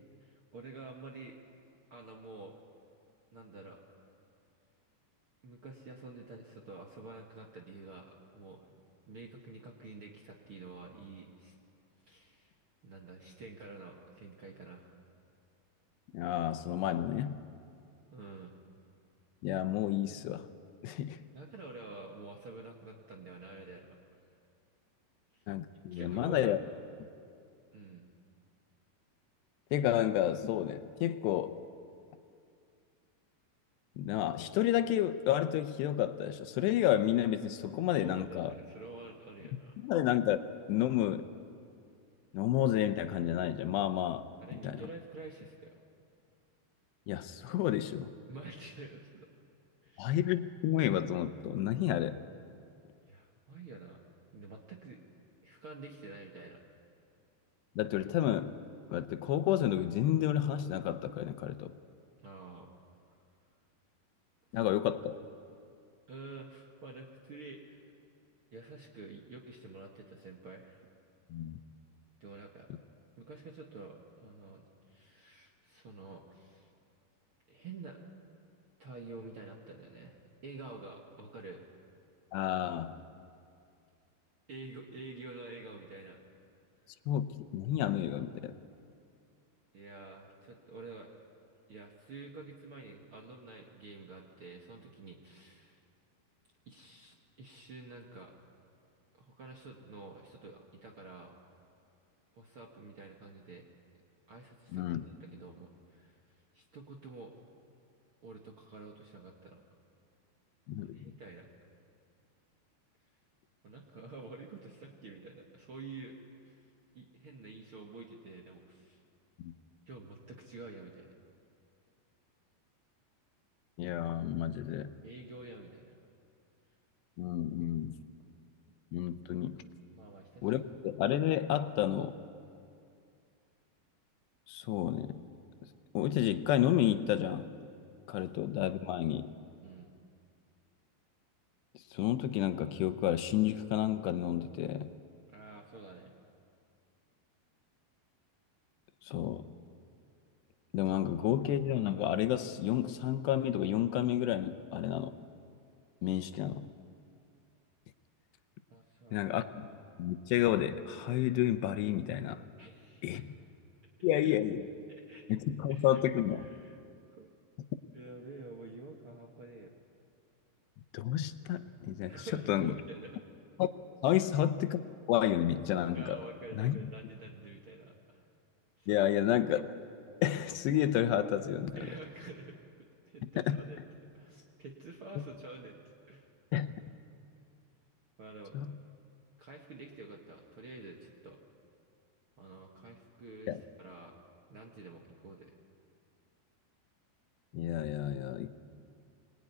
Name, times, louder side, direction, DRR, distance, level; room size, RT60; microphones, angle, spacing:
voice 1, 0.2-1.4 1.9-2.6 3.3-4.1 5.4-11.6 12.0-12.5 12.8-14.9 18.1-18.6 21.3-23.9 25.3-25.4 25.9-26.6 27.7-28.1 37.9-39.8 44.4-45.8 48.3-49.3 49.8-50.1 53.0-54.0 54.3-55.0 55.4-56.6 62.2-62.7 64.5-64.7 66.1-67.9 68.5-70.9 72.2-72.7 73.2-73.9 74.2-76.7 77.5-78.0 78.8-81.6 84.5-86.2 89.7-91.1 91.7-95.8 96.6-98.3 99.2-101.3 102.4-103.7 104.3-107.3 108.2-109.6 110.8-111.5 113.6-116.1 116.4-116.6 116.9-119.0 119.9-121.1 125.0-125.9 128.7-128.8 129.9-130.6 138.2-138.3 139.6-139.9 145.3-146.1 158.7-159.2 162.6-163.0 164.0-164.3 164.9-165.2 165.7-166.0 166.3-166.8 167.1-167.3 167.9-169.7 172.1-173.2 174.1-174.3 175.9-178.2 178.8-179.1 181.7-182.5 183.0-183.8 184.1-185.8 186.1-186.4 188.2-188.6 189.4-191.4 192.4-194.1 194.5-195.5, right 3 dB, 55° right, 1 dB, 1.4 m, -49 dB
voice 2, 16.1-17.4 19.4-20.5 20.8-21.2 25.5-26.6 29.7-31.6 34.0-38.5 39.8-40.4 40.7-41.3 42.3-44.9 47.1-48.1 50.0-52.2 57.8-58.5 58.9-61.7 64.5-65.1 71.3-71.6 82.3-83.0 87.1-88.6 104.7-105.0 110.7-111.1 119.4-119.5 123.8-124.9 127.2-128.0 128.9-129.6 130.4-132.2 134.5-135.2 135.9-137.5 138.1-139.4 141.9-144.9 149.1-149.5 150.7-155.1 156.0-156.7 159.1-159.7 160.0-162.4 163.0-163.3 164.0-164.6 165.3-166.5 170.9-172.1 172.5-172.7 173.6-173.7 174.0-174.8 175.1-176.2 176.6-176.8 178.9-179.7 180.2-181.7 183.2-183.6 186.5-186.8 188.5-188.7 193.5-193.6 197.5-198.5, left 12 dB, 85° left, 11 dB, 2.9 m, -31 dB
24.5 x 20.5 x 9.6 m, 2.4 s
omnidirectional pair, 4.9 m